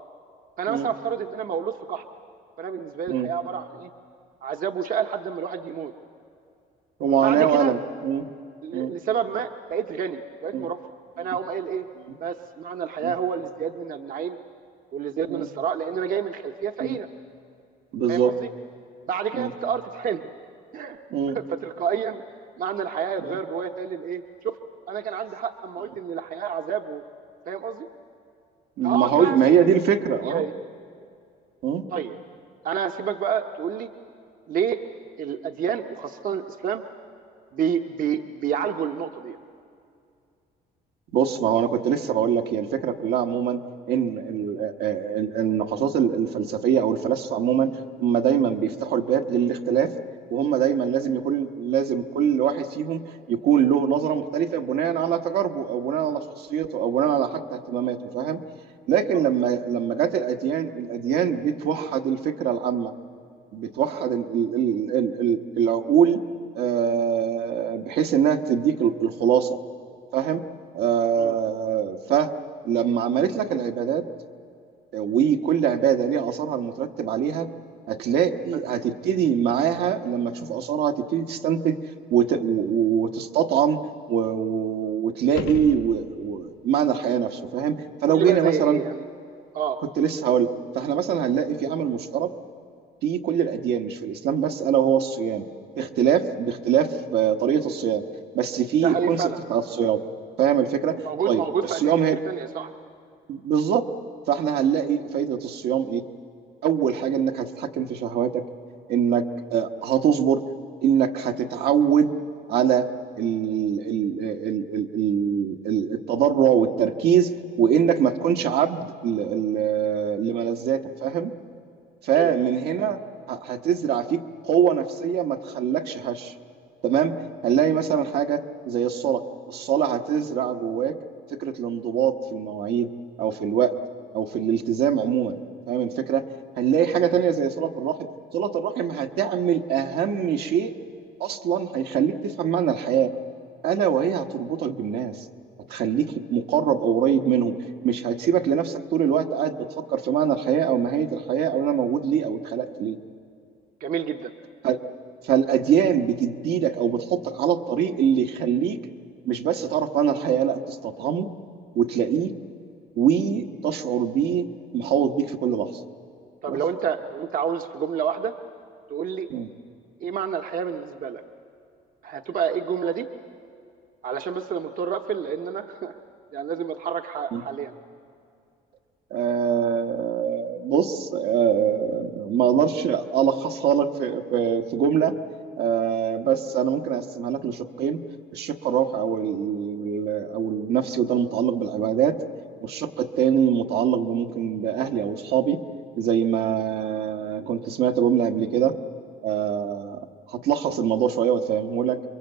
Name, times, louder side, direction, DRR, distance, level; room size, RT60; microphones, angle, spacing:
voice 1, 0.6-2.0 2.6-3.9 4.4-5.9 7.2-7.7 8.6-10.8 11.2-11.9 12.2-14.4 14.9-17.1 18.1-18.5 19.1-20.3 20.7-21.0 21.3-22.2 22.6-24.6 24.9-27.0 27.5-27.9 28.8-29.4 30.2-30.5 31.9-32.2 32.6-33.9 34.5-34.8 35.2-36.8 37.5-39.4 59.1-59.3 71.2-71.3 88.1-89.1 89.5-89.8 98.8-99.4 101.0-102.7 122.1-122.4 153.8-154.3 166.4-168.3 168.9-169.3 170.0-171.2 172.0-173.1 174.0-175.9 176.3-177.7, right 7 dB, 55° right, 6 dB, 1.0 m, -28 dB
voice 2, 7.0-8.3 8.7-9.0 10.5-10.7 13.0-13.1 15.3-15.5 16.8-17.0 17.9-18.3 19.3-19.5 21.1-21.4 28.8-30.4 31.6-31.8 41.1-43.6 43.9-49.9 50.3-53.0 53.3-58.4 58.9-62.9 63.5-66.2 66.5-69.5 70.1-70.4 70.7-72.3 72.6-74.1 74.9-77.5 77.9-81.8 82.1-87.8 88.0-88.8 90.0-90.5 90.7-92.3 93.0-95.5 95.8-98.1 98.3-100.0 100.4-102.2 103.3-103.9 104.3-106.0 106.6-108.4 108.9-110.4 110.8-112.1 112.5-112.9 113.2-117.3 117.6-121.3 122.0-123.0 123.3-126.3 126.8-127.2 127.4-130.9 131.3-132.9 133.2-133.8 134.1-135.4 135.7-136.2 136.6-138.1 138.3-140.7 141.2-143.1 143.6-145.1 145.7-147.5 147.8-153.0 154.6-154.8 155.2-158.8 159.2-161.3 161.7-162.3 163.0-164.5 164.7-165.8 166.5-166.6 169.3-169.5 177.3-177.4 179.1-185.2 185.6-188.0 188.3-192.2 192.6-195.6 196.0-198.8 199.2-200.0 200.3-202.0, right 8 dB, 75° right, 4 dB, 1.2 m, -23 dB
sound 1, 85.2-86.5 91.3-91.4, left 7 dB, 75° left, 1.2 m, -35 dB
28.0 x 22.5 x 8.0 m, 2.4 s
cardioid pair, 110°, 17 cm